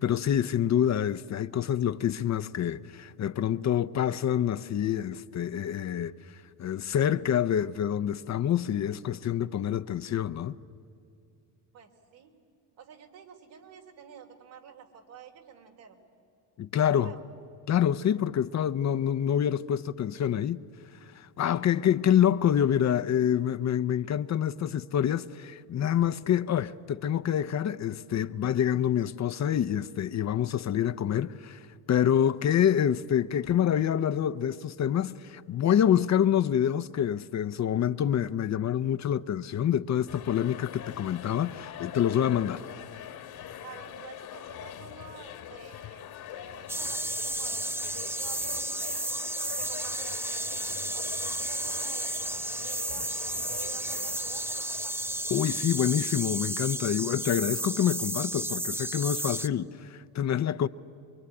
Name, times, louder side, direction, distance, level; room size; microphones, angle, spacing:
voice 1, 0.0-10.5 16.6-17.1 17.7-20.6 21.0-42.6 55.3-60.7, left 9 dB, 40° left, 0.7 m, -27 dB
voice 2, 11.7-12.3 12.8-16.0 16.8-17.2 43.6-49.1 49.6-55.1, right 7 dB, 80° right, 3.6 m, -49 dB
sound 1, 40.1-55.6, left 10 dB, 55° left, 1.6 m, -44 dB
sound 2, 46.7-59.5, right 1 dB, 5° right, 0.6 m, -32 dB
25.0 x 23.0 x 9.9 m
supercardioid pair, 85°, 44 cm